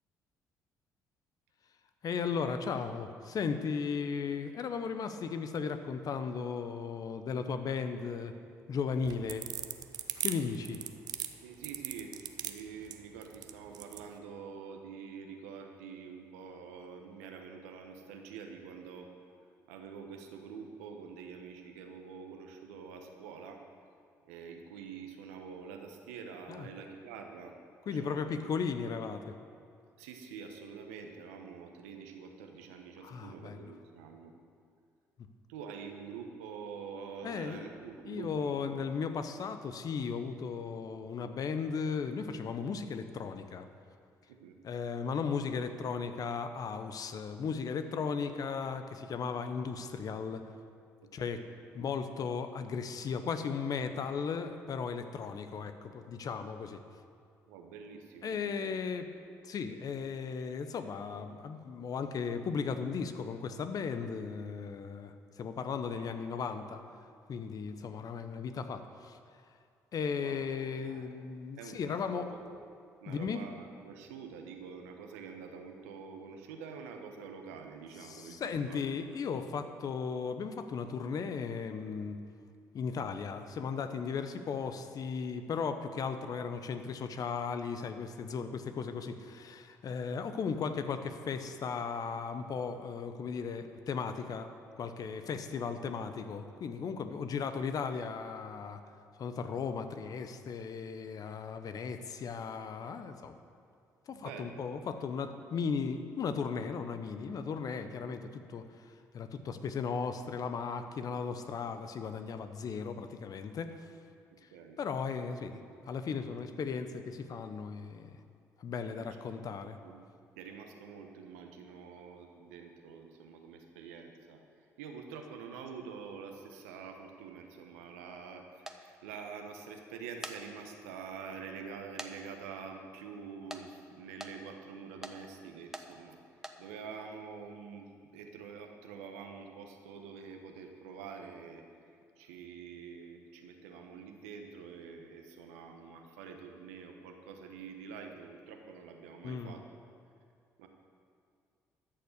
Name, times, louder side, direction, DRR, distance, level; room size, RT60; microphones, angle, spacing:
voice 1, 2.0-8.4 8.7-9.5 10.2-10.8 26.5-26.7 27.9-29.3 33.0-33.7 37.2-37.6 38.0-43.7 44.6-50.4 51.1-51.4 51.7-56.8 58.2-59.0 59.4-66.8 67.3-69.2 69.9-72.3 73.1-73.4 78.0-82.2 82.7-94.5 94.8-98.8 99.2-103.4 104.1-113.8 114.8-115.6 115.9-118.2 118.6-119.8 149.2-149.6, left 5 dB, 55° left, 9 dB, 0.9 m, -36 dB
sound 1, 8.9-14.1, right 11 dB, 65° right, 0.6 m, -38 dB
voice 2, 11.4-12.1 12.4-19.1 19.7-23.6 24.3-27.5 27.9-28.3 28.9-29.0 30.0-34.3 35.5-39.0 44.3-44.6 51.0-51.4 57.5-58.7 65.9-66.2 70.1-70.4 70.8-71.1 71.6-72.6 73.0-79.0 95.5-96.0 104.1-104.7 114.3-114.8 118.9-120.1 120.4-124.4 124.8-136.2 136.6-149.6 150.6-150.7, right 6 dB, 85° right, 4 dB, 1.1 m, -47 dB
sound 2, 128.7-128.8 130.0-130.4 131.0-131.1 132.0-132.1 132.4-132.5 133.5-133.6 134.2-134.3 135.0-135.2 135.7-135.9 136.3-136.6, right 1 dB, 5° right, 1.2 m, -42 dB
13.0 x 7.0 x 6.7 m, 2.3 s
hypercardioid pair, 55°, 8 cm